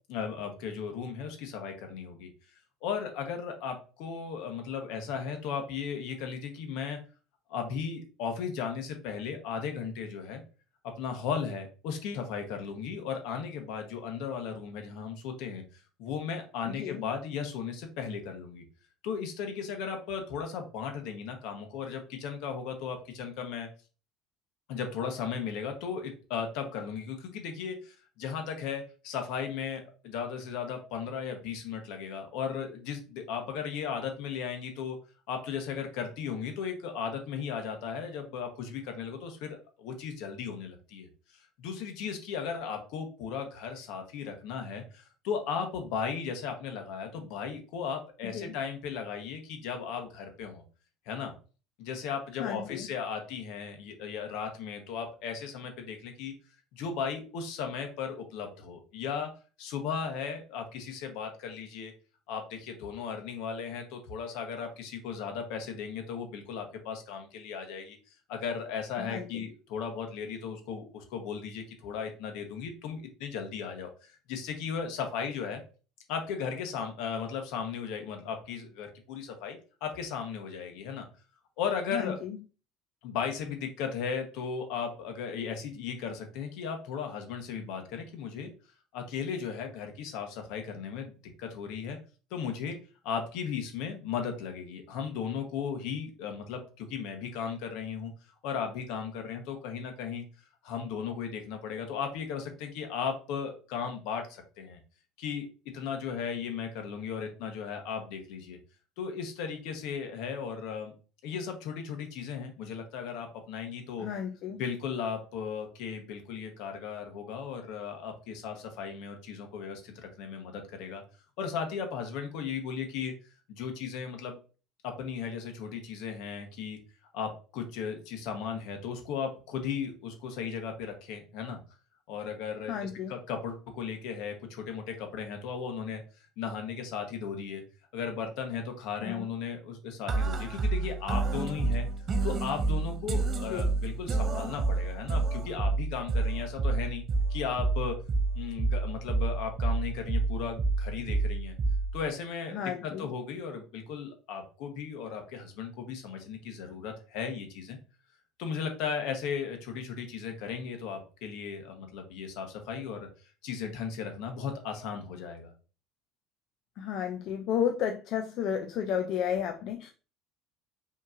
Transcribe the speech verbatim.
अ, आपके जो रूम है उसकी सफाई करनी होगी। और अगर आपको अ, मतलब ऐसा है तो आप ये ये कर लीजिए कि मैं अभी ऑफ़िस जाने से पहले आधे घंटे जो है, अपना हॉल है, उसकी सफाई कर लूँगी और आने के बाद जो अंदर वाला रूम है जहाँ हम सोते हैं, वो मैं आने के जी। बाद या सोने से पहले कर लूँगी। तो इस तरीके से अगर आप थोड़ा-सा बाँट देंगी ना कामों को और जब किचन का होगा तो आप किचन का मैं जब थोड़ा समय मिलेगा तो इत अ, तब कर लूँगी क्यों क्योंकि देखिए, जहाँ तक है सफाई में ज़्यादा से ज़्यादा पंद्रह या बीस मिनट लगेगा और जिस द आप अगर ये आदत में ले आएँगी तो आप तो जैसे अगर करती होंगी तो एक आदत में ही आ जाता है, जब आप कुछ भी करने लगो तो फिर वो चीज़ जल्दी होने लगती है। दूसरी चीज़ कि अगर आपको पूरा घर साफ़ ही रखना है, तो आप बाई जैसे आपने लगाया तो बाई को आप ऐसे जी। टाइम पे लगाइए कि जब आप घर पे हों, है ना? जैसे आप जब हाँ ऑफ़िस जी। से आती हैं य या रात में तो आप ऐसे समय पे देख लें कि जो बाई उस समय पर उपलब्ध हो या सुबह है, आप किसी से बात कर लीजिए। आप देखिए दोनों अर्निंग वाले हैं तो थोड़ा-सा अगर आप किसी को ज़्यादा पैसे देंगे तो वो बिल्कुल आपके पास काम के लिए आ जाएगी। अगर ऐसा है हाँ जी। कि थोड़ा बहुत ले रही है तो उसको उसको बोल दीजिए कि थोड़ा इतना दे दूँगी, तुम इतनी जल्दी आ जाओ। जिससे कि वह सफाई जो है, आपके घर के साम अ, मतलब सामने हो जाएगी मतलब आपकी घर की पूरी सफाई आपके सामने हो जाएगी, है ना? और हाँ अगर जी। बाई से भी दिक्कत है तो आप अगर ये ऐसी ये कर सकते हैं कि आप थोड़ा हस्बैंड से भी बात करें कि मुझे अकेले जो है घर की साफ-सफाई करने में दिक्कत हो रही है, तो मुझे आपकी भी इसमें मदद लगेगी। हम दोनों को ही अ, मतलब क्योंकि मैं भी काम कर रही हूँ और आप भी काम कर रहे हैं तो कहीं न कहीं हम दोनों को ही देखना पड़ेगा। तो आप ये कर सकते हैं कि आप काम बाँट सकते हैं, कि इतना जो है ये मैं कर लूँगी और इतना जो है आप देख लीजिए। तो इस तरीके से है और ये सब छोटी-छोटी चीज़ें हैं, मुझे लगता है अगर आप अपनाएँगी तो हाँ जी। बिल्कुल आप के बिल्कुल ये कारगर होगा और आपकी साफ-सफाई में और चीज़ों को व्यवस्थित रखने में मदद करेगा। और साथ ही आप हस्बैंड को यही बोलिए कि जो चीज़ें मतलब अपनी हैं, जैसे छोटी चीज़ें हैं कि आप कुछ चीज़ सामान है तो उसको आप खुद ही उसको सही जगह पे रखें, है ना? और अगर हाँ जैसे जी। क कपड़ों को लेके है, कुछ छोटे-मोटे कपड़े हैं तो वो उन्होंने नहाने के साथ ही धो दिए। अगर बर्तन हैं तो खा रहे हैं हाँ। उन्होंने उसके साथ ही धो दिए। क्योंकि देखिए आप दोनों ही हैं, तो आप दोनों को अ, जी। बिल्कुल सँभालना पड़ेगा, है ना? क्योंकि आप भी काम कर रही हैं, ऐसा तो है नहीं कि आप उम, ग मतलब आप काम नहीं कर रही हैं, पूरा घर ही देख रही हैं। तो ऐसे में हाँ दिक्कत तो जी। हो गई और बिल्कुल आपको भी और आपके हस्बैंड को भी समझने की ज़रूरत है ये चीज़ें। तो मुझे लगता है ऐसे छोटी-छोटी चीज़ें करेंगे तो आपके लिए अ, मतलब ये साफ-सफाई और चीज़ें ढंग से रखना बहुत आसान हो जाएगा। हाँ जी, बहुत अच्छा सु सुझाव दिया है आपने।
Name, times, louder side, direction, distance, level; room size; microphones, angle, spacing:
voice 1, 0.1-2.3 2.8-7.0 7.5-10.4 10.8-18.6 19.0-23.7 24.7-35.0 35.3-41.1 41.3-50.6 51.1-51.3 51.8-56.3 56.7-59.3 59.6-61.9 62.3-68.0 68.3-75.6 76.1-81.1 81.6-82.2 83.0-88.5 88.9-91.1 91.4-92.0 92.3-92.8 93.0-98.1 98.4-100.2 100.6-104.8 105.2-105.5 105.7-108.6 109.0-111.0 111.2-114.1 114.5-121.0 121.4-123.1 123.5-124.4 124.8-126.8 127.1-131.6 132.1-136.0 136.4-137.6 137.9-141.9 142.2-147.0 147.3-148.0 148.3-151.5 151.9-157.8 158.4-163.1 163.4-165.5, left 6 dB, 65° left, 1.0 m, -36 dB
voice 2, 16.6-17.0 48.3-48.6 52.4-52.9 69.0-69.4 81.9-82.4 114.0-114.6 132.7-133.1 139.0-139.3 143.5-143.7 152.5-153.1 166.8-169.9, left 8 dB, 45° left, 0.3 m, -33 dB
sound 1, 140.1-152.1, right 3 dB, 25° right, 0.4 m, -29 dB
5.3 x 2.9 x 2.5 m
cardioid pair, 170°, 0 cm